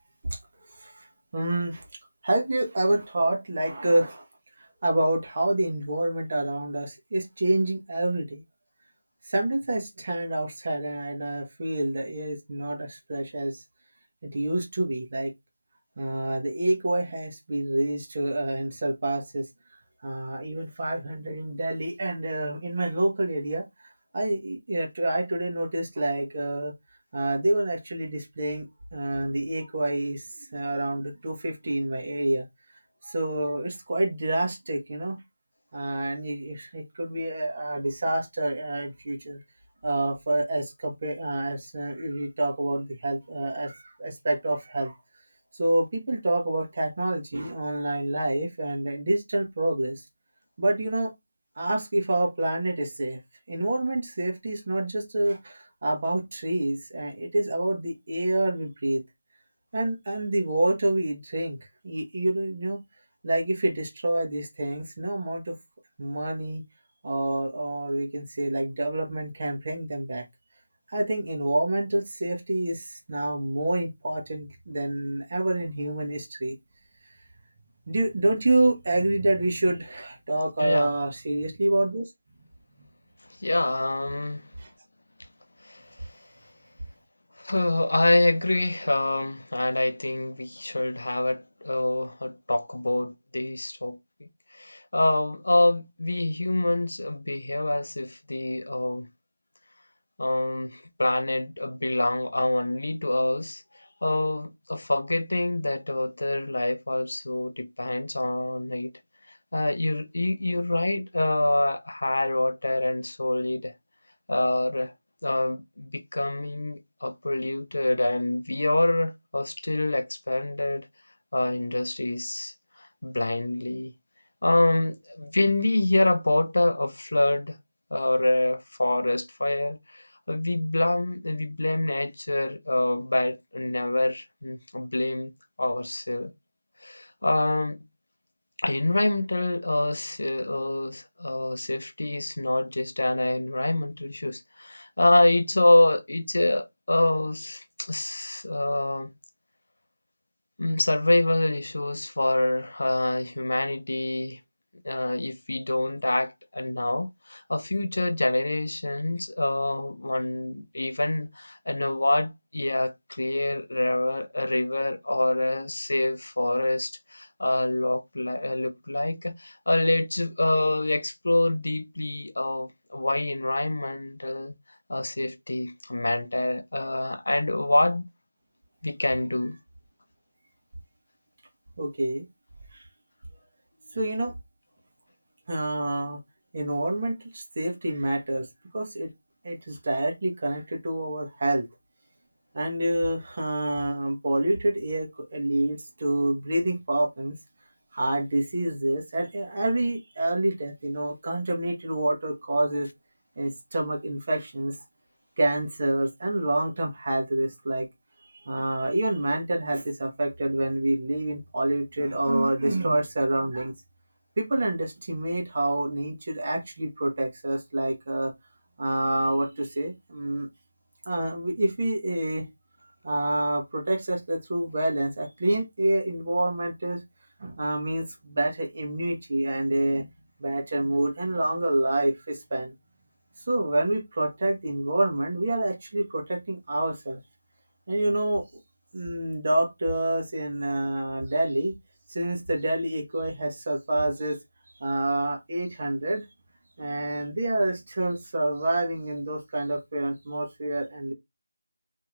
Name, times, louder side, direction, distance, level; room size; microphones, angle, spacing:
voice 1, 1.3-1.8 2.2-4.2 4.6-8.4 9.3-13.6 14.2-15.3 16.0-19.5 20.0-23.7 24.1-26.7 27.1-28.7 28.9-32.5 33.0-35.2 35.7-39.4 39.8-44.9 45.6-50.0 50.6-51.1 51.6-53.2 53.5-59.0 59.7-61.6 61.8-62.8 63.2-65.6 66.0-66.6 67.0-70.2 70.9-76.6 77.9-82.0 84.6-84.7 181.8-182.2 182.7-182.8 183.9-184.3 185.5-186.2 186.5-188.5 188.7-189.1 189.4-191.7 192.5-197.3 197.9-202.9 203.4-204.7 205.4-207.9 208.2-213.7 214.4-218.3 218.8-220.5 221.1-222.5 223.0-227.0 227.4-230.1 230.4-232.7 233.5-237.2 237.9-238.4 238.9-241.8 242.1-244.4 244.8-246.2 246.8-251.1, right 1 dB, 45° right, 1.0 m, -27 dB
voice 2, 83.4-84.5 85.6-85.8 87.4-94.3 94.6-99.1 100.2-103.6 104.0-108.9 109.5-113.7 114.3-114.9 115.2-120.9 121.3-122.5 123.0-123.9 124.4-127.6 127.9-135.3 135.6-136.3 136.8-137.8 138.6-149.1 150.6-154.4 154.8-174.5 174.9-178.1 178.8-179.6, left 1 dB, 75° left, 0.5 m, -26 dB
2.9 x 2.7 x 2.4 m
figure-of-eight pair, 165°, 0 cm